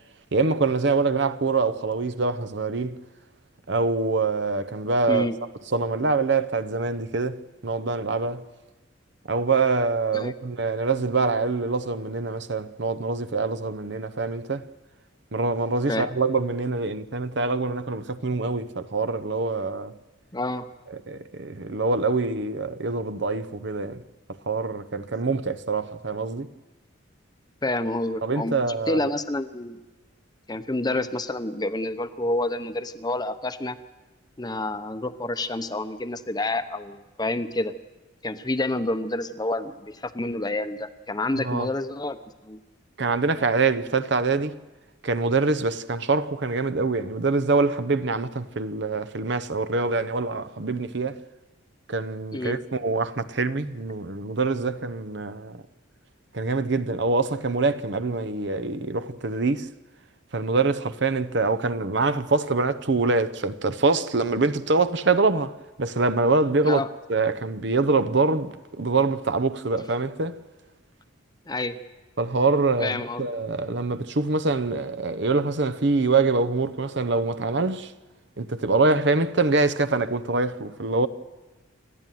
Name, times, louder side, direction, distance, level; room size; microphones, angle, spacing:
voice 1, 0.3-3.0 3.7-5.3 5.7-8.4 9.3-14.6 15.3-19.9 21.1-24.0 24.5-26.5 28.2-29.0 41.4-41.7 43.0-44.5 45.0-51.2 51.9-55.6 56.3-59.7 60.3-65.5 65.8-66.8 67.1-70.4 72.2-77.9 78.4-81.1, right 3 dB, 60° right, 0.8 m, -24 dB
voice 2, 20.3-20.7 27.6-28.6 28.9-29.8 30.5-33.8 34.4-37.7 38.2-42.2 42.4-42.6 52.3-52.6 66.6-66.9 71.5-71.8 72.8-73.3, left 2 dB, 20° left, 0.8 m, -28 dB
28.5 x 12.5 x 9.2 m
head